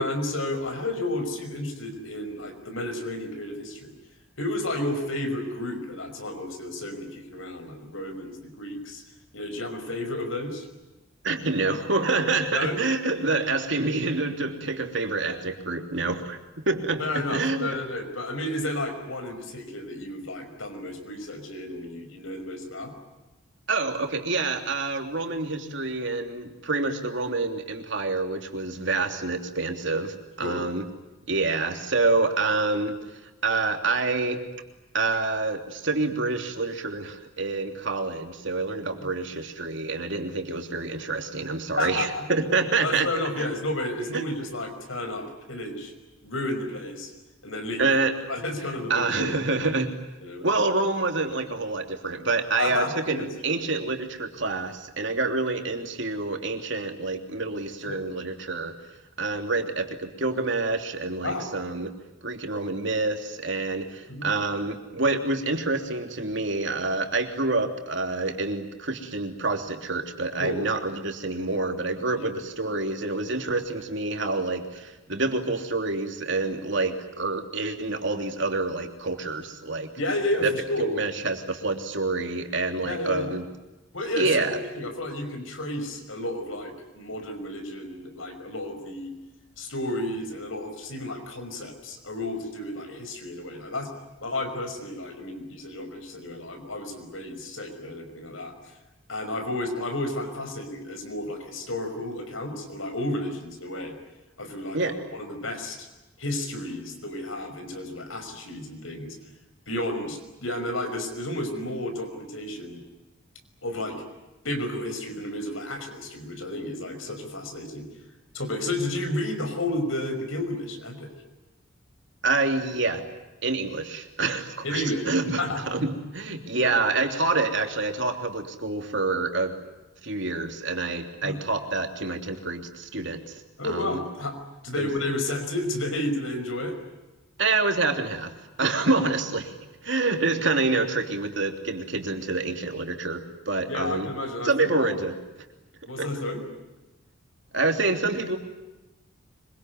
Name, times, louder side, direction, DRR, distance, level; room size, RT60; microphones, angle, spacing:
voice 1, 0.0-3.9 4.4-9.0 9.3-10.7 12.5-12.8 17.0-22.9 30.4-30.6 39.0-39.1 41.8-42.2 42.8-45.9 46.2-47.1 47.4-47.8 48.3-49.4 50.2-50.5 52.6-53.5 57.8-58.0 61.2-61.5 64.1-64.4 70.4-70.6 72.1-72.3 80.0-80.9 82.8-83.3 83.9-89.1 89.6-93.9 94.2-98.5 99.1-104.0 104.4-105.9 106.2-109.2 109.7-112.8 113.6-114.0 114.4-117.9 118.3-121.1 124.6-125.1 125.4-125.6 126.6-126.7 131.2-131.4 133.6-134.4 134.6-136.8 138.9-139.0 143.7-144.9 145.8-146.4, left 1 dB, 75° left, 6 dB, 5.6 m, -32 dB
voice 2, 11.2-17.8 23.7-30.8 31.3-34.4 34.9-43.1 43.4-43.5 44.1-44.2 47.8-48.1 48.6-49.9 50.4-58.7 59.2-61.9 62.2-79.9 80.4-80.5 80.8-83.5 84.2-84.6 104.7-104.9 122.2-123.0 123.4-125.4 125.7-129.5 130.0-134.0 134.8-134.9 137.4-138.3 138.6-139.5 139.8-144.1 144.4-145.1 146.0-146.1 147.5-148.4, right 3 dB, 60° right, 5 dB, 3.2 m, -27 dB
25.5 x 24.0 x 9.4 m, 1.1 s
head